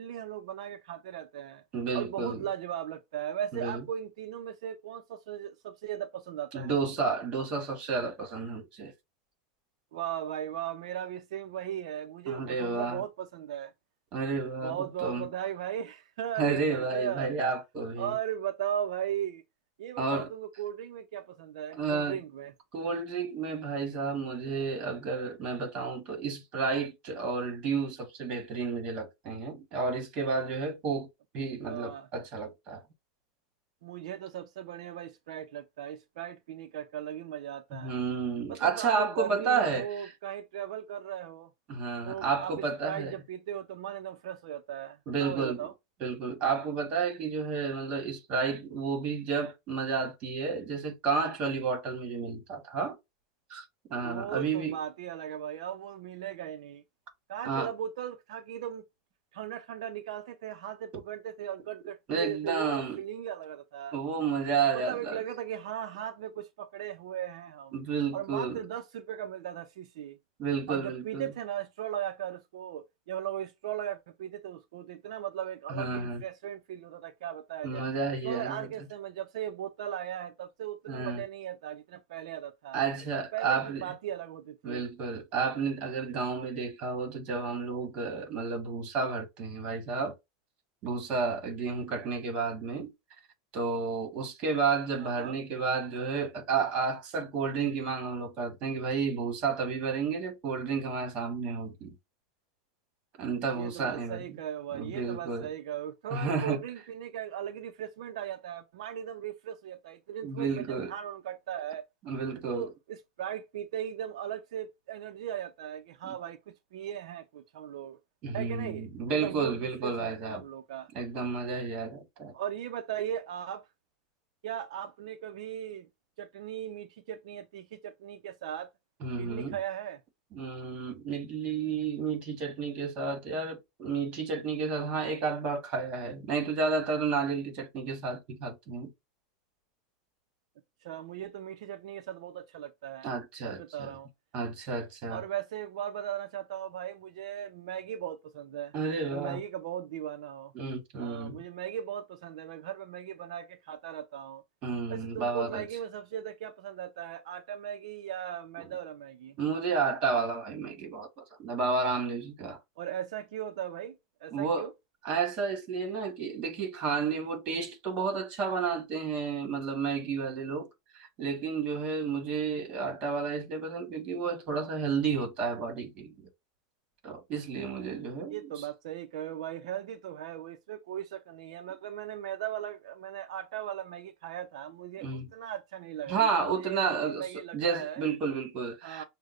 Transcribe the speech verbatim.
Daily हम लोग बना के खाते रहते हैं और बहुत लाजवाब लगता है। वैसे आपको इन तीनों में से कौन सा सबसे ज्यादा पसंद आता है? डोसा। डोसा सबसे ज्यादा पसंद है मुझे। वाह भाई वाह, मेरा भी सेम वही है, मुझे बहुत पसंद है। अरे बहुत बहुत बधाई भाई। अरे भाई भाई आपको भी। और बताओ भाई, ये बताओ तुमको कोल्ड ड्रिंक में क्या पसंद है? कोल्ड ड्रिंक में कोल्ड ड्रिंक में भाई साहब मुझे अगर मैं बताऊं तो स्प्राइट और ड्यू सबसे बेहतरीन मुझे लगते हैं, और इसके बाद जो है कोक भी मतलब अच्छा लगता है। मुझे तो सबसे बढ़िया भाई स्प्राइट लगता है। स्प्राइट पीने का अलग ही मजा आता है। हम्म अच्छा आपको पता है कहीं ट्रेवल कर रहे हो, हाँ, तो आपको आप पता है जब पीते हो तो मन एकदम फ्रेश हो जाता है। बिल्कुल बिल्कुल। आपको पता है कि जो है मतलब स्प्राइट वो भी जब मजा आती है, जैसे कांच वाली बोतल में जो मिलता था, आ, अभी तो भी बात ही अलग है भाई, अब वो मिलेगा ही नहीं। कांच वाला बोतल था कि एकदम ठंडा ठंडा निकालते थे, हाथ से पकड़ते थे और गट गट एकदम फीलिंग अलग था, वो मजा आ जाता था। लगता था कि हाँ हाथ में कुछ पकड़े हुए हैं हम। और मात्र दस रुपए का मिलता था शीशी। बिल्कुल जब पीते थे ना स्ट्रॉ लगाकर उसको, जब हम लोग स्ट्रॉ लगा कर पीते थे उसको, तो इतना मतलब एक अलग रिफ्रेशमेंट फील होता था, क्या बताया जाए। तो आज के समय जब से ये बोतल आया है तब से उतना मजा नहीं आता जितना पहले आता था। अच्छा आपने बात ही अलग होती थी। बिल्कुल आपने अगर गाँव में देखा हो तो जब हम लोग मतलब भूसा भरते हैं भाई साहब, भूसा गेहूं कटने के बाद में, तो उसके बाद जब भरने के बाद जो है अक्सर कोल्ड ड्रिंक की मांग हम लोग करते हैं कि भाई भूसा तभी भरेंगे जब कोल्ड ड्रिंक हमारे सामने होगी, अंतर भूसा नहीं। सही कहा भाई, ये तो बात सही कहा। थोड़ा कोल्ड ड्रिंक पीने का अलग ही रिफ्रेशमेंट आ जाता है, माइंड एकदम रिफ्रेश हो जाता है। इतने बिल्कुल ध्यान उन करता है। बिल्कुल तो स्प्राइट पीते ही एकदम अलग से एनर्जी आ जाता है कि हाँ भाई कुछ पिए हैं कुछ हम लोग, है कि नहीं? बिल्कुल बिल्कुल भाई साहब, हम लोग का एकदम मजा ही आ जाता है। और ये बताइए आप, क्या आपने कभी चटनी, मीठी चटनी या तीखी चटनी के साथ इडली खाया है? इडली मीठी चटनी के साथ, यार मीठी चटनी के साथ हाँ एक आध बार खाया है, नहीं तो ज्यादातर तो नारियल की चटनी के साथ भी खाते हैं। अच्छा मुझे तो मीठी चटनी के साथ बहुत अच्छा लगता है। अच्छा अच्छा अच्छा अच्छा। और वैसे एक बार बताना चाहता हूँ भाई, मुझे मैगी बहुत पसंद है। अरे मैगी का बहुत दीवाना हो। आ, मुझे मैगी बहुत पसंद है, मैं घर में मैगी बना के खाता रहता हूँ। तुमको मैगी में सबसे ज्यादा क्या पसंद आता है, आटा मैगी या मैदा वाला मैगी? मुझे आटा वाला भाई मैगी बहुत पसंद है, बाबा रामदेव जी का। और ऐसा क्यों होता है भाई? ऐसा वो क्यों? ऐसा इसलिए ना कि देखिए खाने वो टेस्ट तो बहुत अच्छा बनाते हैं मतलब मैगी वाले लोग, लेकिन जो है मुझे आटा वाला इसलिए पसंद क्योंकि वो थोड़ा सा हेल्दी होता है बॉडी के लिए, तो इसलिए मुझे जो है। ये तो बात सही कहो भाई, हेल्दी तो है वो, इसमें कोई शक नहीं है। मतलब मैंने मैदा वाला, मैंने आटा वाला मैगी खाया था, मुझे उतना अच्छा नहीं लगा। हाँ उतना जैसे बिल्कुल बिल्कुल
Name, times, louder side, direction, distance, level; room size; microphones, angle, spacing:
voice 1, 0.0-1.6 1.9-6.8 9.9-13.7 14.6-17.3 18.0-19.4 19.8-22.5 31.6-32.1 33.8-38.0 38.5-41.5 42.0-45.7 54.0-56.8 57.3-58.8 59.3-64.0 64.7-67.8 68.1-70.2 70.7-77.9 78.2-82.8 83.3-84.8 95.0-95.4 103.6-111.9 112.5-118.0 118.3-120.9 122.3-123.6 124.4-125.9 126.2-128.7 129.2-130.0 140.8-143.1 143.4-144.1 145.1-148.7 149.1-150.5 151.0-154.4 154.9-159.4 162.8-164.7 178.3-188.0 188.8-189.0, right 10 dB, 80° right, 0.6 m, -37 dB
voice 2, 1.7-2.5 3.5-3.9 6.5-8.9 12.3-13.0 14.1-15.3 16.4-18.2 20.0-20.3 21.7-22.2 22.7-31.1 31.3-32.8 37.7-39.9 41.7-43.1 45.1-45.7 46.0-52.9 53.5-53.6 53.9-54.8 57.4-57.7 62.1-63.0 63.9-65.2 67.7-68.6 70.4-71.3 75.7-76.2 77.6-78.9 80.9-81.2 82.7-83.8 84.6-90.1 90.8-92.9 93.5-102.0 103.2-104.4 104.7-105.5 106.1-106.6 110.2-110.9 112.0-112.7 116.0-116.1 118.2-120.4 120.9-122.3 129.0-129.6 130.3-138.9 143.0-144.0 144.3-145.2 148.7-149.4 150.5-151.4 154.6-155.6 158.6-158.7 159.4-161.1 161.4-162.6 164.3-164.7 165.0-170.7 171.0-176.3 177.0-178.5 185.0-185.3 186.1-189.0, right 5 dB, 30° right, 1.5 m, -31 dB
6.4 x 2.2 x 2.5 m
supercardioid pair, 170°, 3 cm